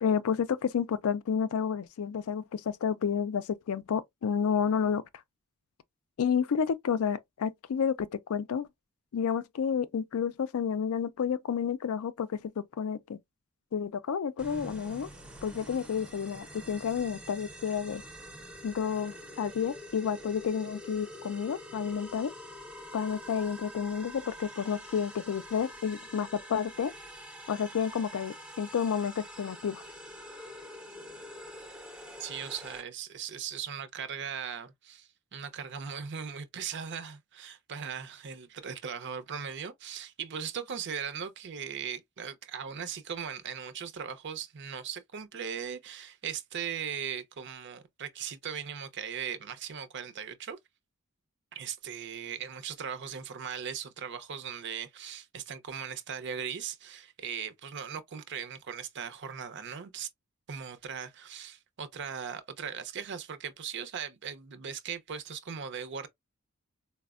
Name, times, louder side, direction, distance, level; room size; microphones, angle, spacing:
voice 1, 0.0-5.0 6.2-8.7 9.1-13.2 13.7-15.1 15.4-18.0 18.6-22.3 22.9-26.9 27.5-29.8, left 7 dB, 70° left, 0.4 m, -30 dB
sound 1, 14.4-32.8, equal, 5° right, 0.5 m, -46 dB
voice 2, 32.2-50.6 51.5-60.1 60.5-66.1, right 7 dB, 55° right, 0.6 m, -39 dB
4.1 x 2.1 x 2.3 m
head